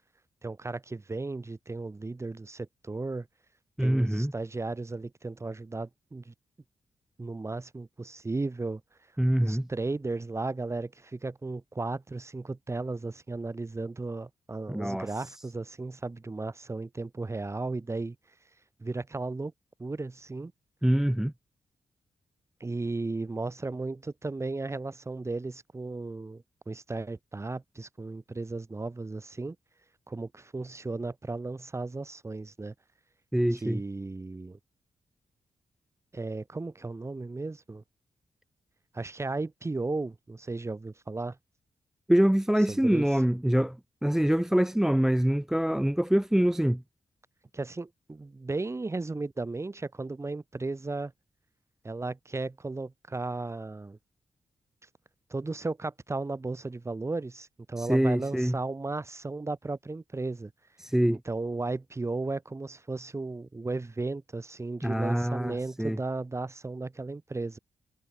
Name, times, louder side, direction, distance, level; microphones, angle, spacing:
voice 1, 0.4-3.3 3.8-6.3 7.2-8.8 9.4-18.2 18.8-19.5 19.8-20.5 22.6-29.6 30.1-32.7 33.5-34.6 36.1-37.8 38.9-41.4 42.7-43.2 47.5-51.1 51.8-54.0 55.3-60.5 61.1-67.6, right 3 dB, 20° right, 2.1 m, -35 dB
voice 2, 3.8-4.3 9.2-9.7 14.7-15.1 20.8-21.3 33.3-33.8 42.1-43.8 44.0-46.8 57.8-58.5 60.8-61.2 64.8-66.0, right 1 dB, 5° right, 0.4 m, -25 dB
wide cardioid pair, 130°, 13 cm